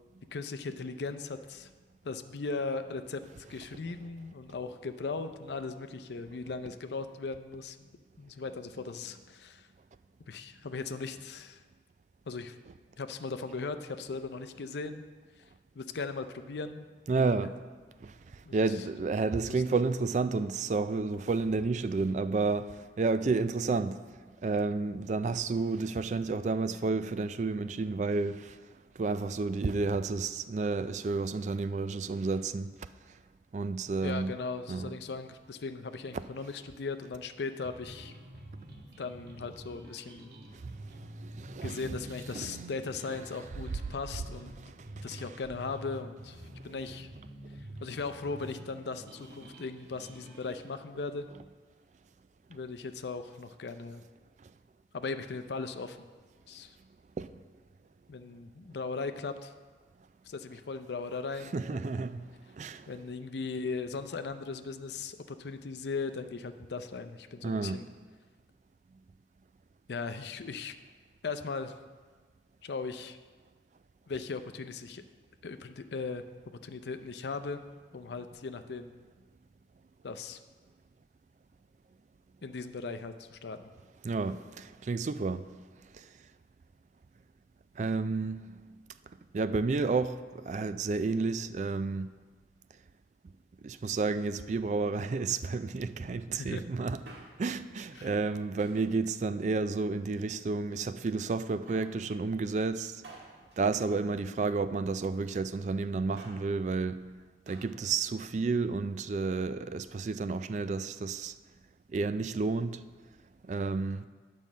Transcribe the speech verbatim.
Die künstliche Intelligenz hat das Bierrezept geschrieben und auch gebraut und alles Mögliche, wie lange es gebraut werden muss und so weiter und so fort. Das habe ich, hab ich jetzt noch nicht, also ich, ich habe es mal davon gehört, ich habe es selber noch nicht gesehen. Ich würde es gerne mal probieren. Ja. Ja, das klingt voll interessant und ist auch so voll in der Nische drin, aber ja, okay, interessant. Ähm, dann hast du dich wahrscheinlich auch damals voll für dein Studium entschieden, weil du einfach so die Idee hattest, ne, ich will was Unternehmerisches umsetzen. Und, ähm, ja, genau, das ja. ist eigentlich so, deswegen habe ich eigentlich Economics studiert und dann später habe ich dann halt so ein bisschen gesehen, dass mir eigentlich das Data Science auch gut passt und das ich auch gerne habe. Und ich bin eigentlich Also ich wäre auch froh, wenn ich dann das in Zukunft irgendwas in diesem Bereich machen werde. Werde ich jetzt auch noch gerne. Aber eben, ich bin für alles offen. Wenn Brauerei klappt, setze ich mich voll in Brauerei rein. Wenn irgendwie sonst ein anderes Business Opportunity sehe, dann gehe ich halt in das rein. Ich bin so ein bisschen. Ja, ich, ich erstmal schaue ich, welche Opportunities ich Äh, Opportunitäten ich habe, um halt je nachdem das in diesem Bereich halt zu starten. Ja, klingt super. Ähm, ja, bei mir auch halt sehr ähnlich. Ähm, ich muss sagen, jetzt Bierbrauerei ist bei mir kein Thema. ähm, bei mir geht es dann eher so in die Richtung, ich habe viele Softwareprojekte schon umgesetzt. Da ist aber immer die Frage, ob man das auch wirklich als Unternehmen dann machen will, weil da gibt es zu viel und äh, es passiert dann auch schnell, dass sich das eher nicht lohnt. Ähm,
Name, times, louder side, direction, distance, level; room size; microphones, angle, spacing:
voice 1, 0.3-1.7 2.0-3.2 3.5-7.9 8.2-9.7 10.3-11.6 12.3-12.6 13.0-15.0 15.8-16.9 17.2-17.5 18.4-18.9 19.5-19.6 34.0-38.1 39.0-40.3 41.6-44.5 45.0-47.1 47.8-51.3 52.5-54.0 54.9-56.0 56.5-56.7 58.1-59.5 60.3-62.1 62.9-67.9 69.9-70.7 71.2-71.7 72.6-73.2 74.1-75.0 75.4-76.2 76.6-77.6 77.9-78.9 80.0-80.4 82.4-83.7 96.3-96.6 98.0-98.1, left 4 dB, 75° left, 0.5 m, -38 dB
voice 2, 17.1-17.5 18.0-18.1 18.5-24.0 24.4-28.6 29.0-32.7 33.5-34.3 34.7-34.9 40.6-40.7 41.2-41.8 42.3-42.5 44.6-44.9 57.2-57.3 61.5-62.3 62.6-62.9 67.4-67.8 84.0-85.5 87.8-88.4 89.3-92.1 93.6-97.0 97.4-103.0 103.6-107.0 107.5-111.3 111.9-112.8 113.5-114.1, right 4 dB, 40° right, 0.3 m, -31 dB
sound 1, 37.7-50.6, right 1 dB, 60° right, 1.2 m, -48 dB
Male speech man speaking, 97.1-97.6 98.6-99.0 99.8-100.6 101.7-102.0 103.0-104.7 105.9-106.6 107.5-107.8 108.1-108.2, right 2 dB, 80° right, 1.6 m, -53 dB
9.2 x 5.4 x 7.3 m
head